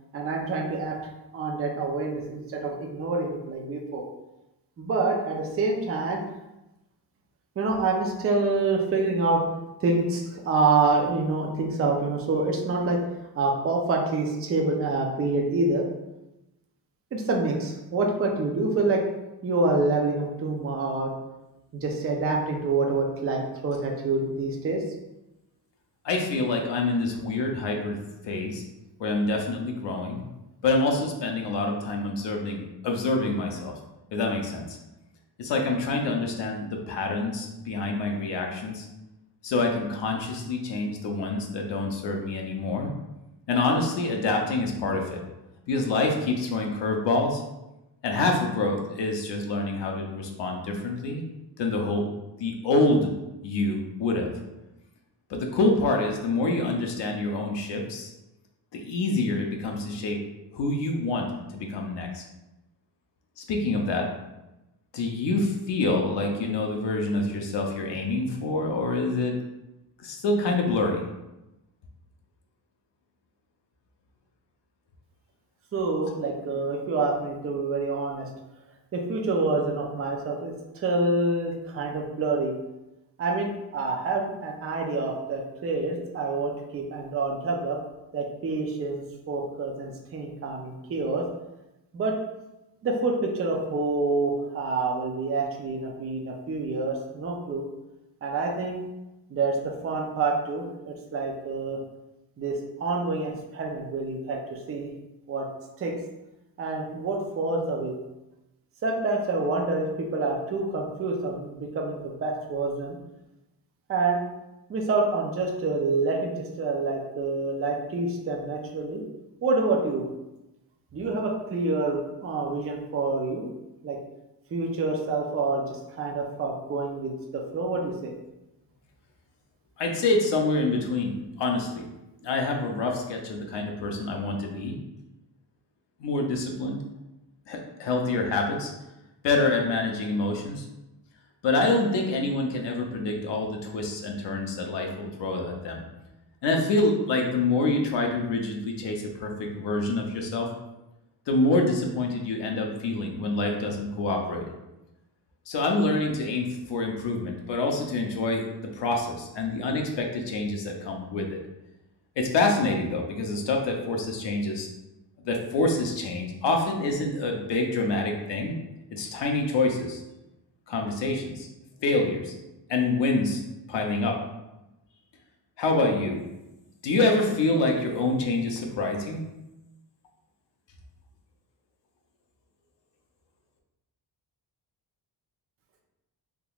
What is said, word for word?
and I'm trying to act on that awareness instead of ignoring it like before. But at the same time, you know, I'm still figuring out things, uh you know things out, you know so it's not like a perfectly stable uh, period either. It's a mix. What about you? Do you feel like you are leveling up too much, or just adapting to whatever life throws at you these days? I feel like I'm in this weird hybrid phase where I'm definitely growing, but I'm also spending a lot of time observing observing myself, if that makes sense. It's like I'm trying to understand the patterns behind my reactions so I can consciously change the ones that don't serve me anymore. And honestly, adapting is part of it because life keeps throwing curveballs, and half of growth is just learning how to respond differently than the whole the old you would have. But the cool part is the more you understand your own shifts, the easier it becomes to shape who you want to become next. Speaking of that, do you feel like you know the version of yourself you're aiming for, or is it still kind of blurry? So, like, uh, if you ask me to be very honest, the future version of myself is still kind of blurry. I mean, I have an idea of the traits I want to keep and or develop, like patience, focus, and staying calm in chaos. But the full picture of who I will be actually in a, be in a few years, no clue. And I think that's the fun part too. It's like uh, this ongoing experiment where you get to see what sticks and what falls away. Sometimes I wonder if people are too confused on becoming the best version and miss out on just uh, letting just uh, like uh, life teach them naturally. What about you? Do you have a clear uh, vision for you, like future self, or just kind of uh, going with the flow? What do you say? I'd say it's somewhere in between, honestly. I have a rough sketch of the kind of person I want to be: more disciplined, he- healthier habits, better at managing emotions. But I don't think anyone can ever predict all the twists and turns that life will throw at them. And I feel like the more you try to rigidly chase a perfect version of yourself, the more disappointed you end up feeling when life doesn't cooperate. So I'm learning to aim for improvement, but also to enjoy the process and the unexpected changes that come with it. It's fascinating though, because the stuff that forces changes that forces change often isn't a big dramatic thing. It's tiny choices, conversations, failures, and wins piling up. How about you? Do you ever feel like your own changes surprise you?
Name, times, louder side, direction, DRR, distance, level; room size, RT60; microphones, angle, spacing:
voice 1, 0.1-1.0 1.3-4.1 4.8-6.2 7.6-9.4 9.8-13.0 13.4-15.8 17.1-19.0 19.4-21.1 21.7-24.8 75.7-78.3 78.9-82.6 83.2-87.8 88.1-91.3 91.9-92.2 92.8-97.6 98.2-98.8 99.3-101.8 102.4-104.9 105.3-105.5 105.8-105.9 106.6-108.0 108.8-113.0 113.9-114.2 114.7-119.0 119.4-120.1 120.9-123.5 123.8-124.0 124.5-128.1, right 3 dB, 35° right, 1 dB, 0.5 m, -27 dB
voice 2, 26.0-28.0 28.2-28.6 29.0-30.2 30.6-33.7 34.1-34.8 35.4-38.9 39.4-42.9 43.5-45.2 45.7-47.4 48.0-51.2 51.6-52.1 52.4-53.1 53.4-54.3 55.3-58.1 58.7-60.2 60.5-62.2 63.4-64.1 64.9-69.3 70.0-71.0 129.8-131.9 132.2-134.7 136.0-136.8 137.5-138.7 139.2-140.7 141.4-145.8 146.4-150.5 151.3-154.4 155.5-158.5 158.7-161.4 162.2-164.7 165.2-168.6 168.9-170.0 170.7-171.5 171.8-172.3 172.7-173.4 173.7-174.2 175.6-176.2 176.8-179.2, left 2 dB, 75° left, 1 dB, 0.7 m, -26 dB
3.6 x 2.9 x 2.3 m, 0.95 s
wide cardioid pair, 135°, 43 cm